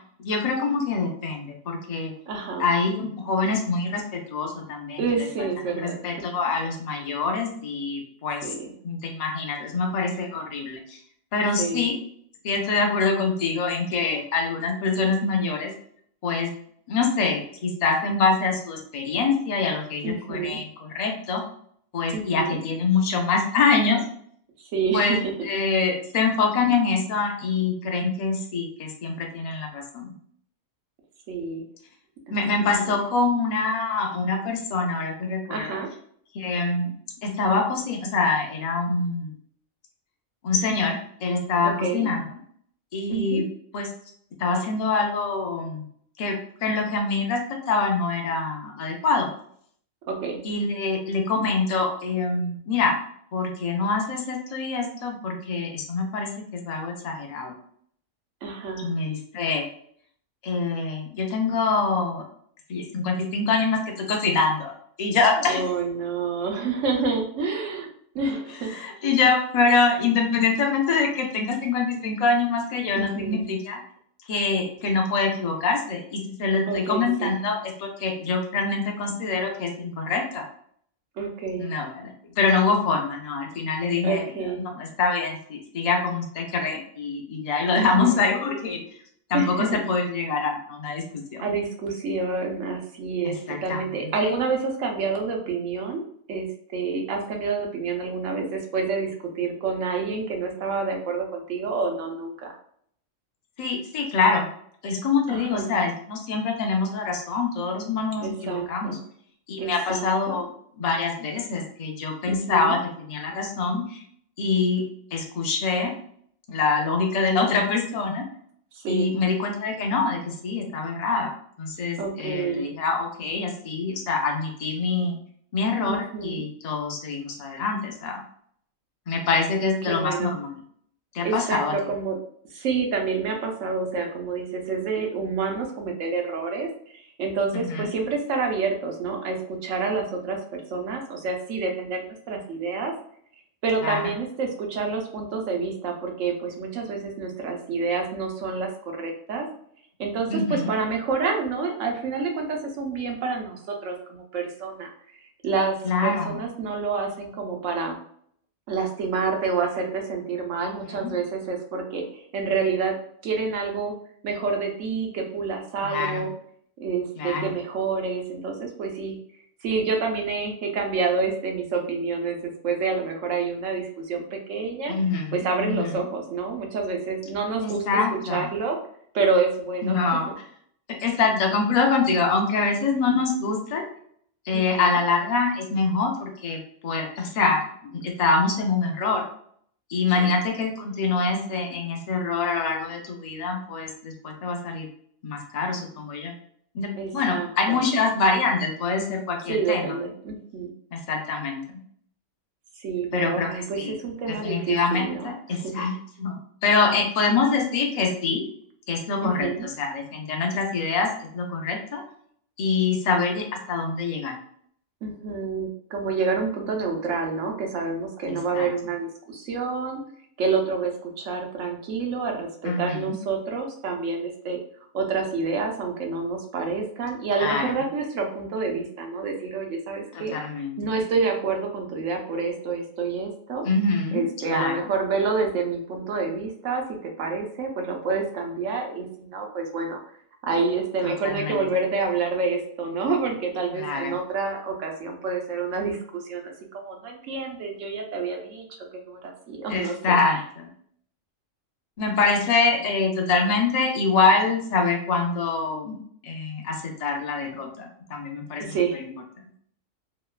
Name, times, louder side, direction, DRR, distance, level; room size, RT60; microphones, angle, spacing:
voice 1, 0.2-2.1 2.6-5.0 5.8-8.5 8.8-11.0 11.3-12.0 12.4-15.7 16.2-16.5 16.9-21.4 21.9-24.0 24.9-30.1 32.3-35.8 36.3-36.9 37.2-39.3 40.4-42.2 42.9-43.5 43.7-43.9 44.4-45.8 46.2-46.4 46.6-49.3 50.4-53.0 53.3-57.5 58.8-59.6 60.4-62.2 62.7-64.7 65.0-65.6 68.6-73.8 74.3-80.4 81.6-84.2 84.6-88.8 89.3-91.5 93.2-94.1 103.6-104.5 104.8-109.0 109.5-110.5 110.8-112.8 113.1-114.0 114.4-114.8 115.1-115.9 116.5-118.2 118.9-121.3 121.6-125.2 125.5-128.2 129.1-130.6 131.1-131.7 137.7-137.9 143.8-144.1 150.3-150.7 155.8-156.4 161.0-161.1 165.9-166.3 167.2-167.5 174.9-176.1 177.6-178.5 179.8-180.3 181.0-183.8 184.5-187.7 187.9-189.2 189.9-194.9 195.2-196.3 196.7-199.9 200.9-201.6 203.1-203.5 203.8-203.9 204.3-208.4 208.9-212.0 212.6-214.3 218.5-218.7 222.6-223.2 227.4-227.7 230.1-230.8 233.6-234.2 234.5-234.9 241.0-241.6 243.8-244.2 249.7-250.7 252.0-256.0 256.2-259.1, left 4 dB, 60° left, 1 dB, 0.4 m, -25 dB
voice 2, 2.3-2.7 5.0-6.2 8.4-8.7 11.6-11.9 20.0-20.6 22.1-22.6 24.7-25.3 31.3-31.6 32.3-33.0 35.5-35.9 41.6-42.1 43.1-43.4 50.1-50.4 58.4-58.9 65.5-67.9 68.1-68.7 72.9-73.5 76.7-77.3 81.2-81.7 84.0-84.6 87.7-88.2 89.3-89.7 91.4-96.0 96.3-102.5 105.3-105.7 108.2-109.0 109.6-110.4 112.3-112.8 118.7-119.1 122.0-122.7 125.9-126.4 129.9-130.3 131.2-132.2 132.5-142.9 143.6-149.5 150.0-154.9 155.4-155.7 156.0-158.0 158.7-163.0 163.2-163.9 164.2-166.3 166.8-169.2 169.6-174.9 175.3-177.8 178.1-178.8 179.1-180.3 184.5-185.0 190.2-190.3 196.9-197.8 199.5-200.7 202.8-205.7 209.2-209.7 215.0-220.0 220.4-224.6 224.9-230.4 230.8-233.6 234.1-240.0 240.4-246.0 246.2-248.7 249.1-249.9 258.6-259.0, right 4 dB, 75° right, 2 dB, 1.0 m, -28 dB
2.9 x 2.1 x 2.3 m, 0.63 s
omnidirectional pair, 1.4 m